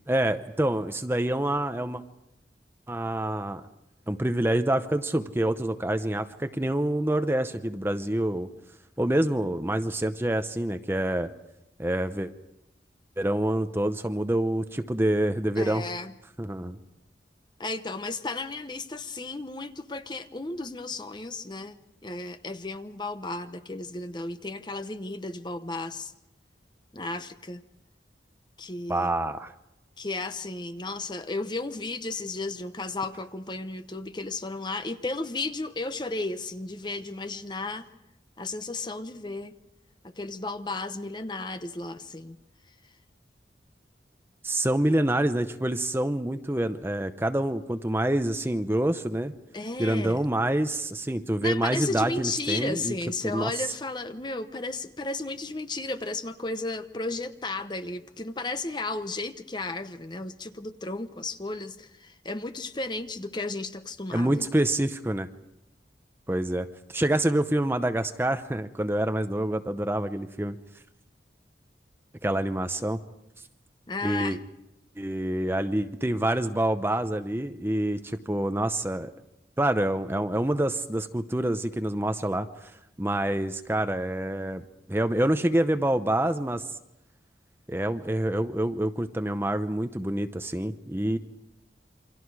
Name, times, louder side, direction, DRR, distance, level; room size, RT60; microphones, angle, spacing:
voice 1, 0.1-2.0 2.9-3.6 4.1-8.5 9.0-11.3 11.8-12.3 13.2-15.8 16.4-16.8 28.9-29.5 44.4-49.3 49.8-53.0 53.2-53.5 64.1-65.3 66.3-70.6 72.2-73.0 74.0-74.4 75.0-79.1 79.6-82.7 83.0-86.6 87.7-91.2, right 1 dB, 15° right, 9 dB, 0.7 m, -27 dB
voice 2, 15.6-16.1 17.6-26.1 26.9-27.6 28.6-29.1 30.0-37.9 38.4-39.5 40.0-42.4 49.5-50.2 51.4-64.5 73.9-74.4, left 2 dB, 25° left, 10 dB, 0.8 m, -34 dB
28.0 x 24.5 x 4.8 m, 0.88 s
head